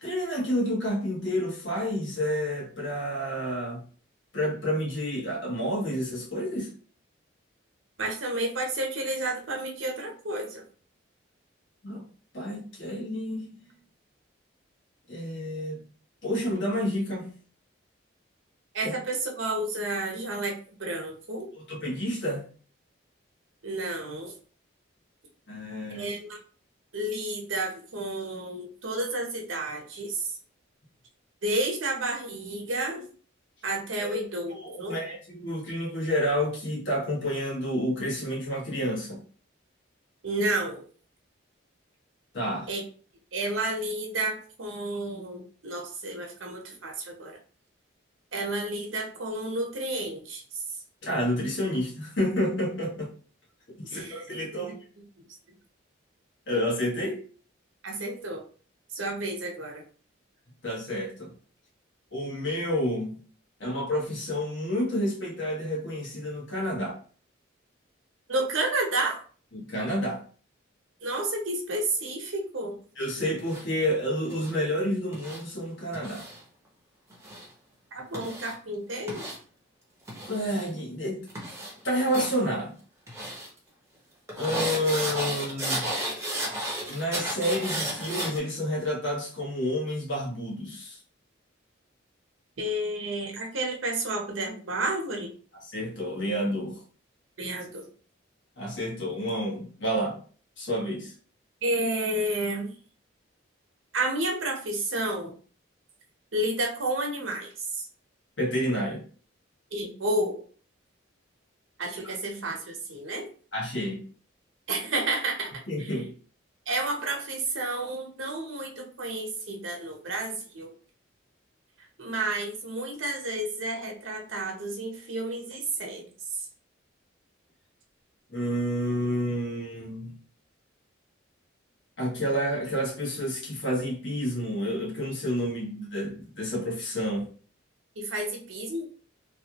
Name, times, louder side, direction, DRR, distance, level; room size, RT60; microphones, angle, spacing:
voice 1, 0.0-3.8 4.3-6.7 11.8-12.0 12.3-13.5 15.1-15.8 16.2-17.3 18.8-18.9 21.5-22.5 25.5-26.1 34.0-34.2 34.5-39.2 42.3-42.7 51.0-53.1 53.8-54.7 56.5-57.3 60.6-61.3 62.1-63.2 63.6-66.9 69.5-70.2 72.9-76.2 80.2-81.2 81.8-82.7 84.4-86.0 86.9-91.0 95.6-96.8 98.6-100.2 100.6-101.1 108.4-109.0 112.0-112.1 113.5-114.0 115.7-116.1 128.3-130.1 132.0-137.3, equal, 65° left, -3 dB, 1.4 m, -29 dB
voice 2, 8.0-10.6 18.7-21.5 23.6-24.3 25.9-26.4 26.9-30.3 31.4-33.0 33.6-35.0 40.2-40.8 42.7-42.8 43.3-47.4 48.3-50.4 53.9-54.2 54.5-54.7 57.8-58.5 58.9-59.8 68.3-69.2 71.0-72.8 77.9-79.2 92.6-95.3 97.4-97.8 101.6-102.7 103.9-105.3 106.3-107.5 107.8-107.9 109.7-110.4 111.8-113.3 114.7-115.5 115.8-115.9 116.7-120.7 122.0-126.1 138.0-138.8, right 2 dB, 75° right, 1 dB, 0.9 m, -31 dB
sound 1, 73.4-73.6 74.3-74.5 75.1-75.4 75.9-76.4 77.1-77.5 78.1-78.5 79.1-79.4 80.1-80.7 81.3-81.7 82.1-82.4 83.1-83.5 84.3-88.4, right 1 dB, 15° right, 0.7 m, -33 dB
3.2 x 2.4 x 2.9 m, 0.42 s
head